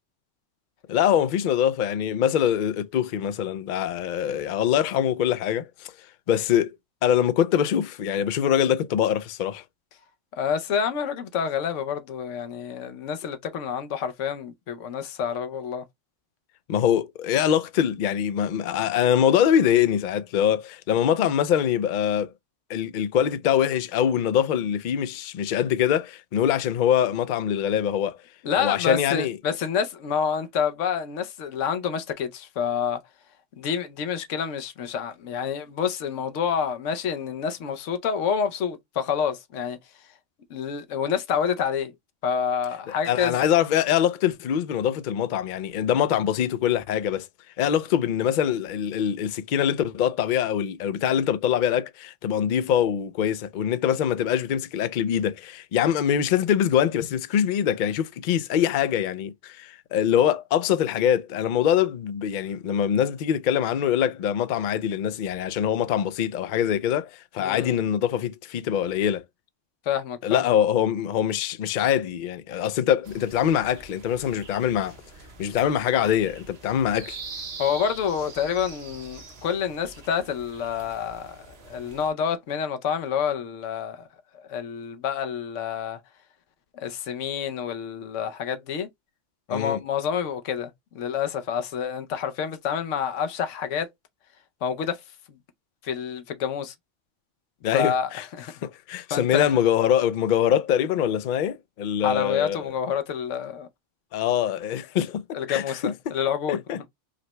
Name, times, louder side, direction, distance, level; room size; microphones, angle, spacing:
voice 1, 0.9-5.9 6.3-6.8 7.0-9.6 16.7-22.3 22.7-28.2 28.6-29.4 43.1-47.3 47.6-69.2 70.2-74.9 75.4-77.2 89.5-89.8 97.6-98.2 98.6-102.6 104.1-105.2 105.5-105.9 106.5-106.8, left 9 dB, 60° left, 0.5 m, -23 dB
voice 2, 10.4-15.8 28.4-33.0 33.6-39.8 40.5-41.9 42.2-43.4 67.4-67.8 69.9-70.5 77.6-84.0 84.5-86.0 86.7-88.9 89.5-93.9 94.6-95.0 95.8-96.7 97.7-98.5 99.1-99.5 102.0-103.7 105.3-106.6, left 7 dB, 80° left, 1.0 m, -28 dB
sound 1, 73.0-82.1, right 4 dB, 60° right, 1.1 m, -44 dB
5.0 x 2.2 x 2.8 m
omnidirectional pair, 1.2 m